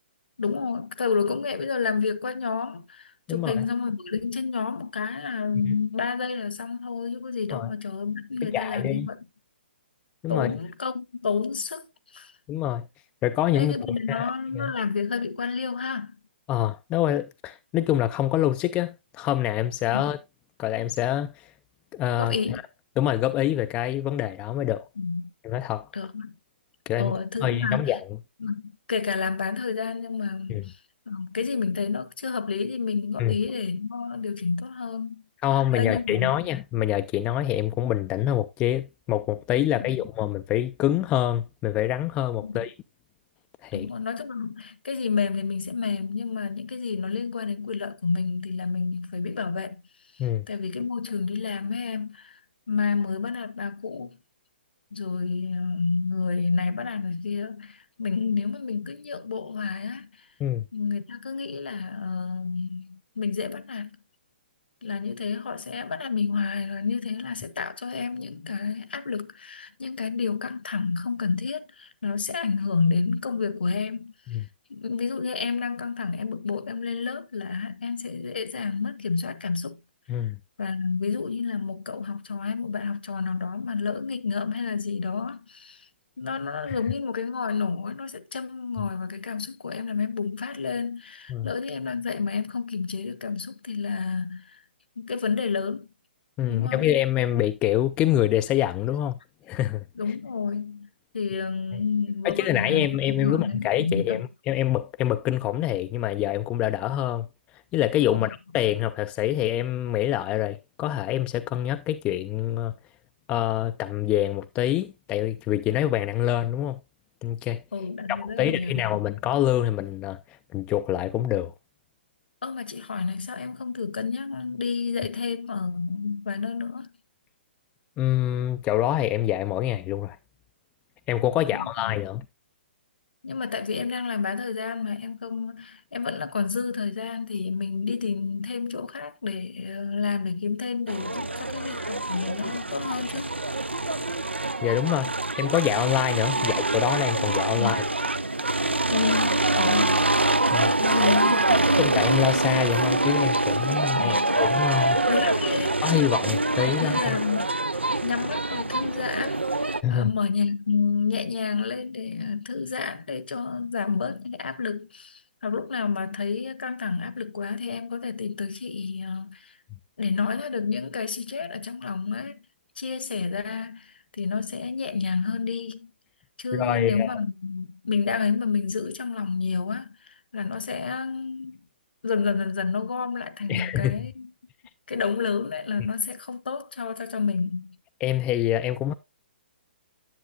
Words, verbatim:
Đúng rồi, thay đổi công nghệ bây giờ làm việc qua nhóm, Đúng chụp rồi. hình xong rồi gửi lên trên nhóm một cái là Ừ, ba giây là xong thôi, chứ có gì đúng đâu rồi, mà trời ơi, bắt cứ người ta chạy làm như đi. vậy. Đúng rồi. Tốn công tốn sức. Đúng rồi. Rồi có những Ê, người nhưng mà nó nó làm việc hơi bị quan liêu ha. ờ đúng rồi, nói chung là không có logic á. Hôm nào em sẽ Ừ. gọi là em sẽ Góp ờ, ý. đúng rồi, góp ý về cái vấn đề đó mới được. Ừ. Em nói thật, Được. kiểu em cũng Rồi thực hơi nóng ra giận. là kể cả làm bán thời gian nhưng mà Ừ. ờ, cái gì mình thấy nó chưa hợp lý thì mình góp Ừ. ý để nó điều chỉnh tốt hơn. Không không, mà Đây nhờ nhá. chị nói nha, mà nhờ chị nói thì em cũng bình tĩnh hơn một chí một một tí, là cái vụ mà mình phải cứng hơn, mình phải rắn hơn một tí. Đúng Thiệt. rồi. Nói chung là cái gì mềm thì mình sẽ mềm, nhưng mà những cái gì nó liên quan đến quyền lợi của mình thì là mình phải biết bảo vệ. Ừ. Tại vì cái môi trường đi làm với em, mà mới bắt nạt bà cũ, rồi ờ, người này bắt nạt người kia, mình nếu mà mình cứ nhượng bộ hoài á, Ừ. người ta cứ nghĩ là ờ, mình dễ bắt nạt, là như thế họ sẽ bắt nạt mình hoài, và như thế là sẽ tạo cho em những cái áp lực, những cái điều căng thẳng không cần thiết, nó sẽ ảnh hưởng đến công việc của em. Ừ. Ví dụ như em đang căng thẳng, em bực bội, em lên lớp là em sẽ dễ dàng mất kiểm soát cảm xúc. Ừ. Và ví dụ như là một cậu học trò hay một bạn học trò nào đó mà lỡ nghịch ngợm hay là gì đó, nó nó giống như một cái ngòi nổ ấy, nó sẽ châm ngòi vào cái cảm xúc của em làm em bùng phát lên. Ừ. Lỡ như em đang dạy mà em không kiềm chế được cảm xúc thì là cái vấn đề lớn, Ừ. đúng Giống như không? em em bị kiểu kiếm người để xả giận đúng không? Đúng rồi. Thì ừm, Ở mỗi chứ hồi người nãy làm em em ảnh em lúc hưởng mà em đến kể với chị thì nhiều lắm. em em em bực em bực kinh khủng thiệt, nhưng mà giờ em cũng đã đỡ hơn. Với lại cái vụ mà Rồi. đóng tiền học thạc sĩ thì em nghĩ lại rồi, có thể em sẽ cân nhắc cái chuyện ờ, cầm vàng một tí, tại vì chị nói vàng đang lên đúng không? Ok, Ừ, đặt cầm này một rất là tí để khi nhiều. nào mà mình có lương thì mình ờ, mình chuộc lại cũng được. Ơ mà chị hỏi này, sao em không thử cân nhắc đi dạy thêm ở vài nơi nữa? Ừm, chỗ đó thì em dạy mỗi ngày luôn rồi, em cũng có dạy Ủa? online nữa. Nhưng mà tại vì em đang làm bán thời gian mà em không, em vẫn là còn dư thời gian thì mình đi tìm thêm chỗ khác để ờ, làm, để kiếm thêm, để giúp cho cái việc học của mình nó tốt hơn chứ. Dạ đúng rồi, em có dạy online nữa, dạy chỗ đó là em còn dạy online. Ừ. Ồ, Ừ. hay đấy. Không, tại em lo xa vậy thôi chứ em cũng em cũng ờ, Cố gắng có lên. hy vọng một tí Coi như đó. là nhắm mắt và thư giãn, ờ, mở nhạc nhẹ nhàng lên để ờ, thư giãn, để cho giảm bớt những cái áp lực. Hoặc lúc nào mà thấy căng thẳng áp lực quá thì em có thể tìm tới chị ờ, để nói ra được những cái stress ở trong lòng ấy, chia sẻ ra thì nó sẽ nhẹ nhàng hơn đi. Chứ Rồi nếu mà mình đã ấy mà mình giữ trong lòng nhiều á là nó sẽ dần dần dần dần nó gom lại thành một cái cái đống lớn, lại là nó sẽ không tốt cho cho cho mình. em thì ờ, em cũng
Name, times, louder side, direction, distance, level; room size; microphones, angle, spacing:
voice 1, 0.4-9.2 10.3-11.8 12.1-12.3 13.5-16.2 19.9-20.0 22.2-22.6 25.0-25.2 25.9-26.4 27.0-28.0 28.4-30.7 31.1-35.2 35.7-36.5 39.8-40.0 42.4-42.6 43.7-49.8 50.5-52.3 52.7-54.2 54.9-60.1 60.7-64.0 64.8-74.1 74.7-79.8 80.6-85.8 86.2-94.5 95.0-95.9 96.5-96.9 100.0-100.9 101.1-102.9 103.2-104.2 108.1-108.3 117.7-118.7 122.4-126.9 131.4-131.9 133.2-143.3 146.4-146.5 147.5-147.8 148.9-150.1 150.8-151.7 154.0-154.4 155.1-155.8 156.7-157.5 158.0-169.5 170.0-172.4 172.8-173.9 174.2-175.9 176.4-180.0 180.3-181.6 182.0-184.3 184.9-187.7, left 5 dB, 60° left, 1.1 m, -29 dB
voice 2, 3.3-3.6 5.7-5.8 7.5-7.7 8.4-9.1 10.2-10.5 12.5-12.9 13.2-13.8 14.1-14.7 16.5-20.2 20.6-21.5 21.9-22.6 23.0-24.9 25.4-25.9 26.9-27.1 27.4-28.0 30.5-30.6 33.2-33.3 35.4-42.7 43.6-43.9 50.2-50.4 60.4-60.7 74.3-74.4 80.1-80.4 86.7-86.8 91.3-91.5 96.4-99.1 99.5-99.8 101.7-101.8 102.2-107.3 107.7-112.7 113.3-116.8 117.2-117.6 118.1-120.2 120.5-121.5 128.0-130.2 131.1-132.2 144.6-147.8 150.5-150.7 151.8-155.0 155.8-157.2 159.8-160.1 176.5-177.1 183.5-183.9 188.0-188.9, left 13 dB, 20° left, 0.4 m, -26 dB
sound 1, 140.9-159.8, right 2 dB, 85° right, 0.6 m, -25 dB
10.0 x 7.8 x 2.5 m
figure-of-eight pair, 125°, 6 cm